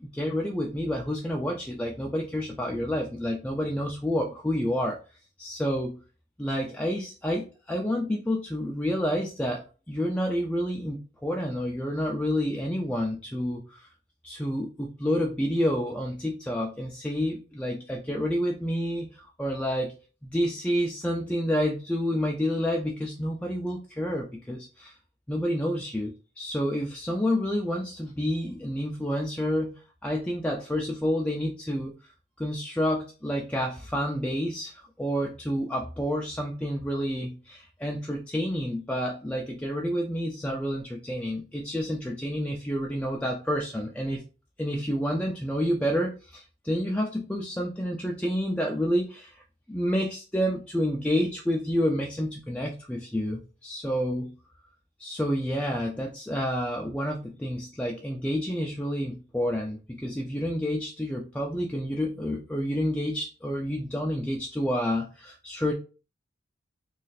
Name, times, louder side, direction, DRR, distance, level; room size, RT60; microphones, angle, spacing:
voice 1, 0.0-5.0 5.4-6.0 6.4-13.9 14.2-19.9 20.2-25.0 25.3-31.9 32.4-44.2 44.6-49.4 49.7-54.4 55.0-65.7, equal, 5° left, -1 dB, 0.3 m, -29 dB
3.1 x 2.4 x 3.9 m, 0.34 s
head